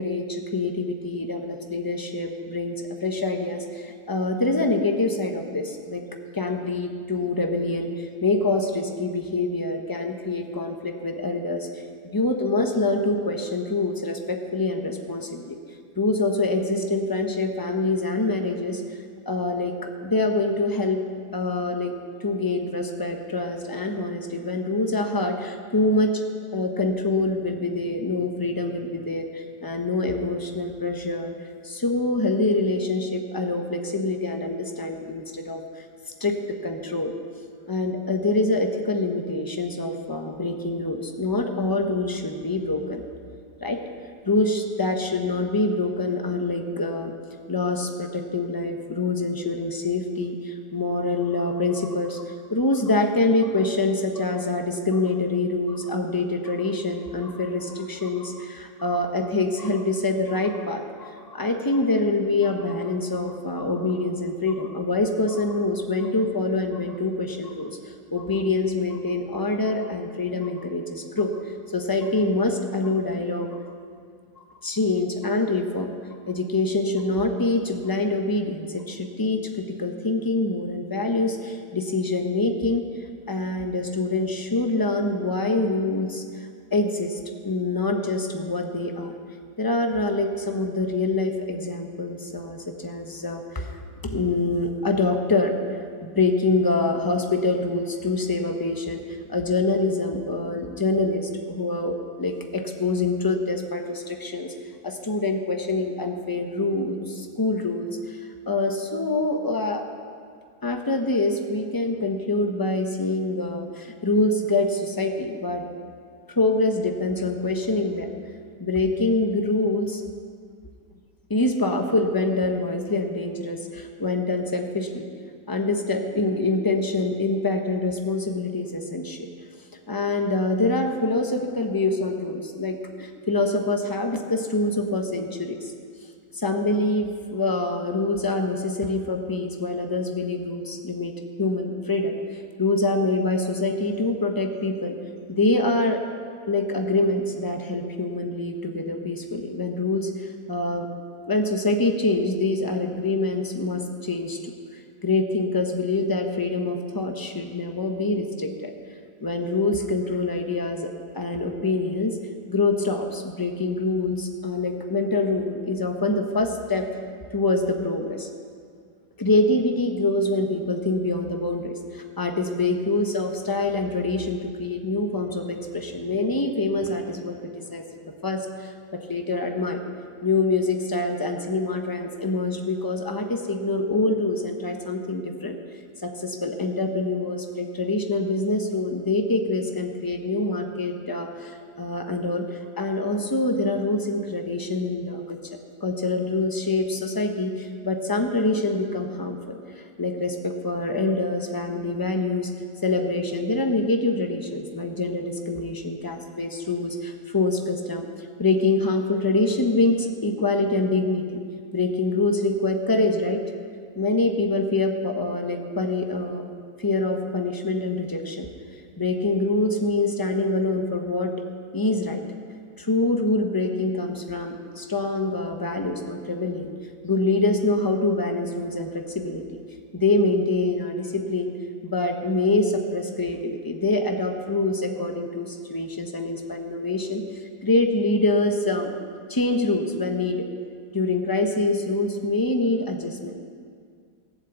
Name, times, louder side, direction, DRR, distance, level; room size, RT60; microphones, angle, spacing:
voice 1, 0.0-6.0 6.3-11.7 12.0-15.6 16.0-18.8 19.3-21.0 21.3-21.9 22.2-26.1 26.5-31.3 31.6-35.6 36.2-36.3 36.6-37.1 37.7-43.0 43.6-43.8 44.3-47.1 47.5-52.2 52.5-71.3 71.7-73.5 74.6-75.9 76.3-82.8 83.3-86.2 86.7-89.1 89.6-93.7 94.0-95.5 96.0-99.0 99.3-104.5 104.8-108.2 108.5-109.8 110.6-115.6 116.4-118.1 118.6-120.0 121.3-125.0 125.5-129.2 129.9-135.7 136.3-141.1 141.4-142.1 142.6-145.0 145.3-146.0 146.5-150.1 150.5-150.9 151.3-154.4 155.0-158.7 159.2-162.2 162.5-166.9 167.3-168.3 169.2-177.4 177.7-177.8 178.2-178.7 179.1-179.8 180.2-185.6 186.0-192.4 192.8-195.4 195.8-199.6 200.0-202.5 202.8-211.4 211.7-213.4 214.0-216.4 216.8-218.5 219.0-221.3 221.7-222.2 222.8-226.7 227.0-229.6 229.9-231.5 231.8-237.2 237.6-238.9 239.3-240.4 240.9-243.4, left 2 dB, 20° left, 4 dB, 0.7 m, -25 dB
16.5 x 7.4 x 8.0 m, 2.1 s
omnidirectional pair, 1.8 m